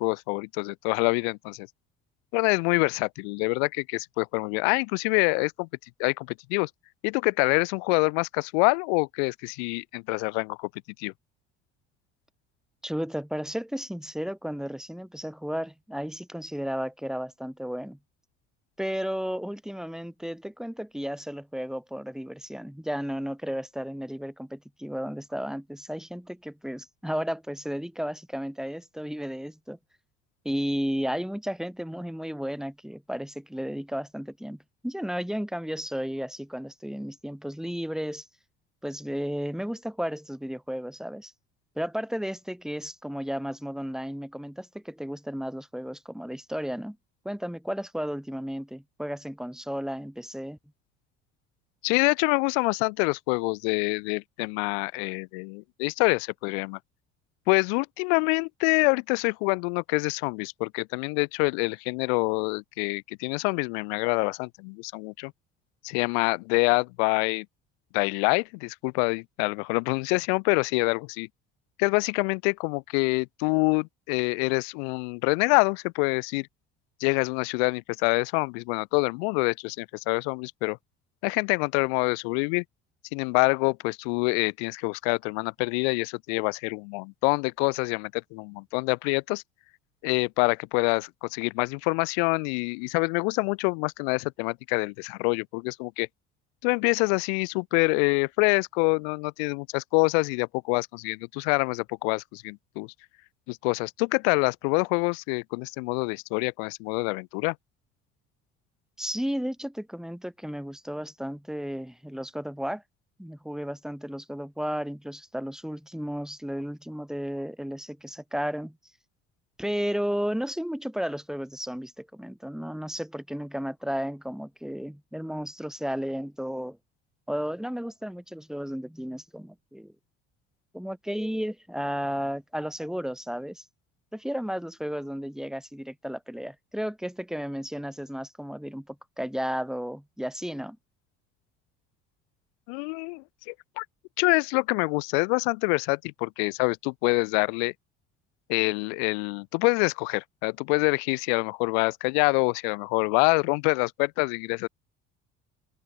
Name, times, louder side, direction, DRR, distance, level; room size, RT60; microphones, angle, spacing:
voice 1, 0.0-1.7 2.3-5.7 6.0-6.7 7.0-10.7 11.0-11.1 51.8-56.8 57.5-65.3 65.8-67.5 67.9-71.3 71.8-76.5 77.0-80.8 81.2-82.6 83.1-89.4 90.0-96.1 96.6-102.9 103.5-107.6 142.7-143.9 144.2-147.7 148.5-154.7, left 40 dB or more, 60° left, 1.9 m, -26 dB
voice 2, 12.8-18.0 18.8-29.8 30.4-38.3 38.8-41.3 41.8-47.0 47.2-50.6 109.0-112.8 113.2-118.8 119.6-126.8 127.3-129.9 130.7-133.6 134.1-140.8, equal, ahead, 5.7 m, -33 dB
open air
figure-of-eight pair, 55°, 36 cm